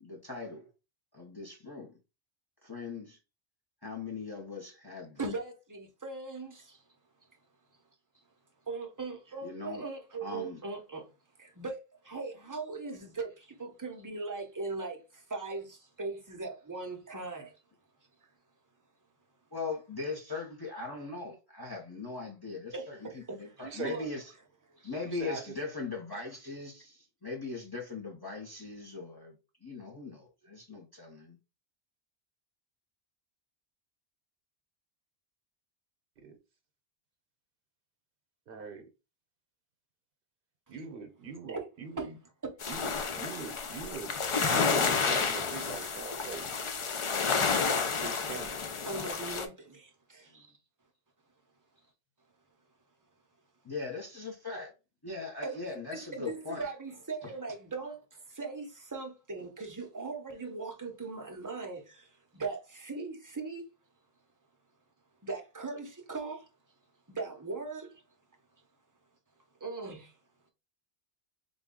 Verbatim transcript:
the title of this room. Friends, how many of us have them? Let's be friends. You know, um, but hey, how is it that people can be like in like five spaces at one time? Well, there's certain people. I don't know. I have no idea. There's certain people. That, maybe it's maybe it's different devices. Maybe it's different devices, or you know, who knows? There's no telling. Yes. Right. You would, you would, you would, you would, you would, you would. Yeah, this is a fact. Yeah, I, yeah, and that's a good this point. This is what I be saying. Like, don't say something because you're already walking through my mind. That C C, that courtesy call, that word. Mm.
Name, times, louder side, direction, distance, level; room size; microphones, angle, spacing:
voice 1, 0.0-0.7 1.1-1.9 2.6-3.2 3.8-5.2 9.4-9.8 10.2-10.6 19.5-24.2 24.8-29.3 29.6-31.4 53.6-54.7 55.0-56.7 57.2-57.3, left 4 dB, 25° left, 0.8 m, -40 dB
voice 2, 5.2-6.8 8.7-11.1 11.4-17.5 22.7-23.6 23.8-24.1 24.8-24.9 40.7-40.8 41.5-41.7 42.0-42.1 42.4-42.5 48.9-50.5 55.4-63.7 65.2-66.5 67.1-68.0 69.6-70.1, right 3 dB, 20° right, 0.7 m, -39 dB
voice 3, 23.6-23.9 25.0-25.4 36.2-36.4 38.5-38.9 40.7-42.2 42.7-46.7 47.7-48.6, right 5 dB, 65° right, 1.0 m, -42 dB
sound 1, 42.6-49.5, left 5 dB, 45° left, 0.4 m, -30 dB
3.9 x 2.3 x 3.6 m
omnidirectional pair, 1.1 m